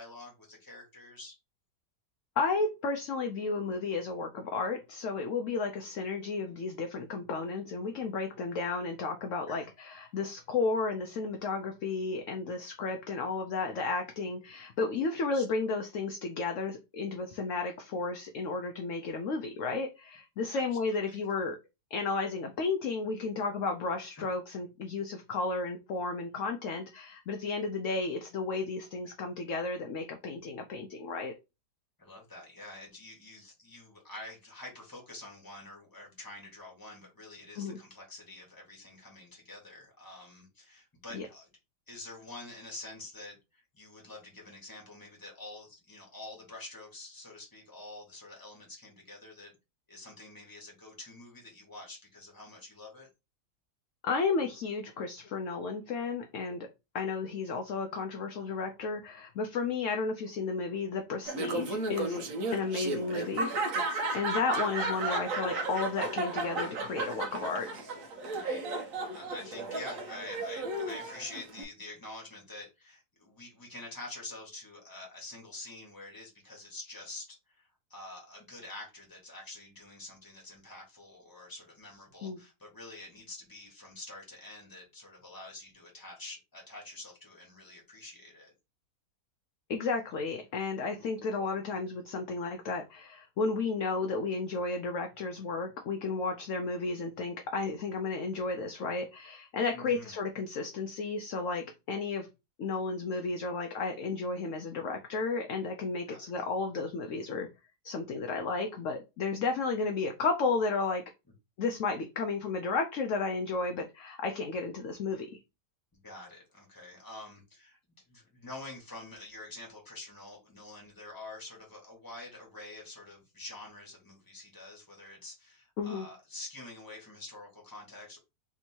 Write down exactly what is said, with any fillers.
dialogue with the characters? I personally view a movie as a work of art, so it will be like a synergy of these different components, and we can break them down and talk about Okay. like the score and the cinematography and the script and all of that, the acting. But you have to really Yes. bring those things together into a thematic force in order to make it a movie, right? The same way that if Absolutely. you were analyzing a painting, we can talk about brush strokes and use of color and form and content, but at the end of the day, it's the way these things come together that make a painting a painting, right? I love that. Yeah, it, you you th- you I hyper focus on one or, or trying to draw one, but really it is the Mhm. complexity of everything coming together. Um, but Yeah. uh, d- is there one in a sense that you would love to give an example, maybe that all you know all the brushstrokes, so to speak, all the sort of elements came together that is something maybe as a go-to movie that you watched because of how much you love it? I am a huge Christopher Nolan fan, and I know he's also a controversial director, but for me, I don't know if you've seen the movie The Me Prestige confunden con un is an señor, amazing siempre. movie, and that one is one where I feel like all of that came together to create a work of art. I I think, yeah, I, I, I appreciate the the acknowledgement that we we can attach ourselves to a, a single scene where it is because it's just uh, a good actor that's actually doing something that's impactful or sort of memorable. Mm. But really, it needs to be from start to end that sort of allows you to attach attach yourself to it and really appreciate it. Exactly, and I think that a lot of times with something like that, when we know that we enjoy a director's work, we can watch their movies and think, "I think I'm gonna enjoy this," right? And that creates a Hmm. sort of consistency, so, like, any of Nolan's movies are like, I enjoy him as a director, and that can make it so that all of those movies are something that I like, but there's definitely gonna be a couple that are like, "This might be coming from a director that I enjoy, but I can't get into this movie." Got it. Okay. Um, d- d- knowing from your example of Christopher Nol- Nolan, there are sort of a, a wide array of sort of genres of movies he does, whether it's Mhm. uh, skewing away from historical context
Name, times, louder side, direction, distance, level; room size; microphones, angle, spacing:
voice 1, 0.0-1.4 9.5-9.7 15.1-15.4 20.4-21.2 24.2-24.3 32.0-41.5 41.9-49.6 49.9-53.1 64.3-65.2 68.3-68.9 69.1-88.5 99.7-100.1 106.1-106.4 115.9-117.8 118.1-128.2, left 2 dB, 15° left, 1.4 m, -47 dB
voice 2, 2.4-21.6 21.9-31.3 37.6-37.8 41.1-41.3 54.0-56.7 56.9-62.2 62.5-63.5 64.1-67.7 82.2-82.4 89.7-102.3 102.6-107.5 107.8-111.0 111.6-115.4 125.8-126.1, left 4 dB, 65° left, 0.8 m, -33 dB
Laughter, 61.3-71.6, right 2 dB, 60° right, 1.1 m, -34 dB
3.5 x 2.8 x 4.3 m
omnidirectional pair, 1.8 m